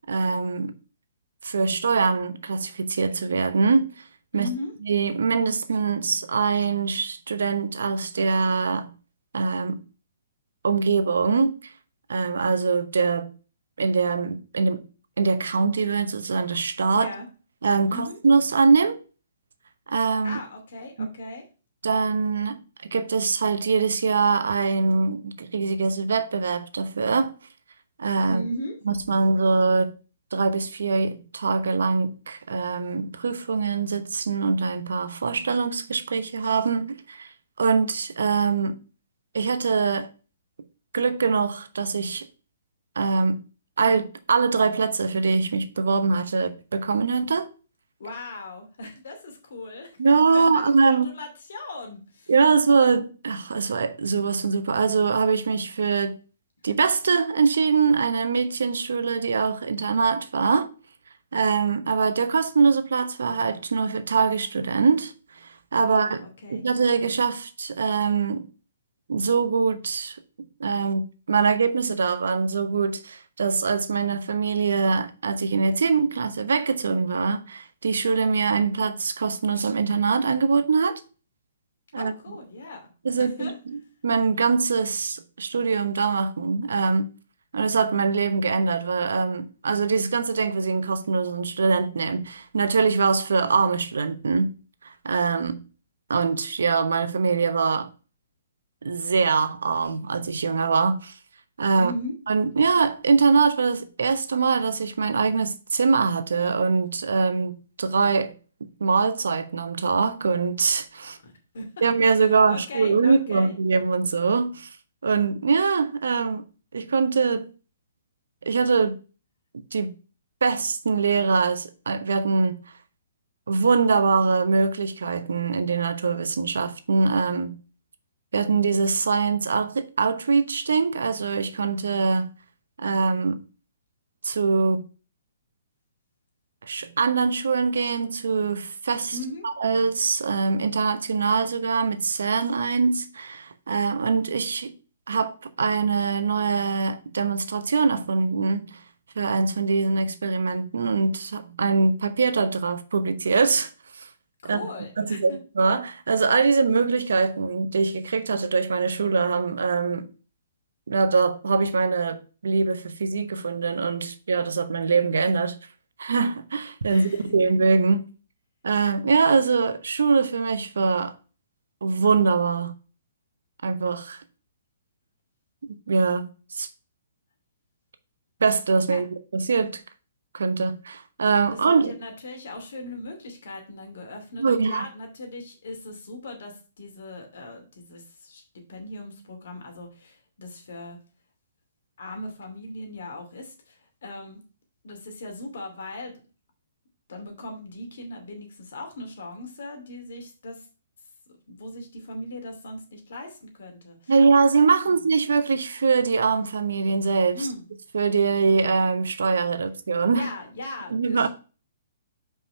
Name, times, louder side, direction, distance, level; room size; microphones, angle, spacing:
voice 1, 0.1-0.7 1.4-3.9 4.3-4.5 4.8-8.9 9.3-9.8 10.6-11.7 12.1-13.3 13.8-14.9 15.2-17.1 17.6-19.0 19.9-20.4 21.0-21.1 21.8-22.6 22.9-27.3 28.0-28.4 28.9-29.9 30.3-37.3 37.6-38.8 39.3-40.1 40.9-42.3 43.0-43.4 43.8-47.5 50.0-51.1 52.3-56.2 56.6-60.7 61.3-65.1 65.4-66.2 66.5-68.4 69.1-70.2 70.6-81.0 81.9-82.1 83.0-83.8 84.0-87.1 87.5-94.5 94.8-95.6 96.1-97.9 98.8-101.1 101.6-101.9 102.3-108.3 108.8-111.2 111.8-114.7 115.0-116.5 116.7-117.5 118.4-119.0 119.7-120.0 120.4-122.6 123.5-127.6 128.3-132.3 132.8-133.4 134.2-134.9 136.6-139.2 139.4-144.7 145.1-148.8 149.2-154.1 154.4-154.6 155.0-160.1 160.9-165.6 166.0-168.0 168.6-171.1 171.8-172.7 173.6-174.2 175.9-176.7 178.4-179.8 180.3-181.9 184.4-184.9 204.1-207.4 207.9-210.3 210.9-211.3, right 4 dB, 70° right, 0.9 m, -23 dB
voice 2, 4.3-4.7 16.9-17.3 17.8-18.2 20.2-21.4 28.3-28.7 48.0-50.0 50.3-52.3 65.8-66.6 82.0-82.9 83.2-83.5 101.8-102.1 111.0-111.7 112.2-113.6 139.1-139.5 154.4-155.4 166.9-167.3 178.9-179.0 181.5-191.0 192.0-194.4 194.8-196.2 197.1-200.7 201.5-204.2 204.8-205.1 207.3-207.7 210.1-211.3, left 1 dB, 65° left, 2.6 m, -38 dB
5.6 x 4.8 x 5.5 m
hypercardioid pair, 130°, 0 cm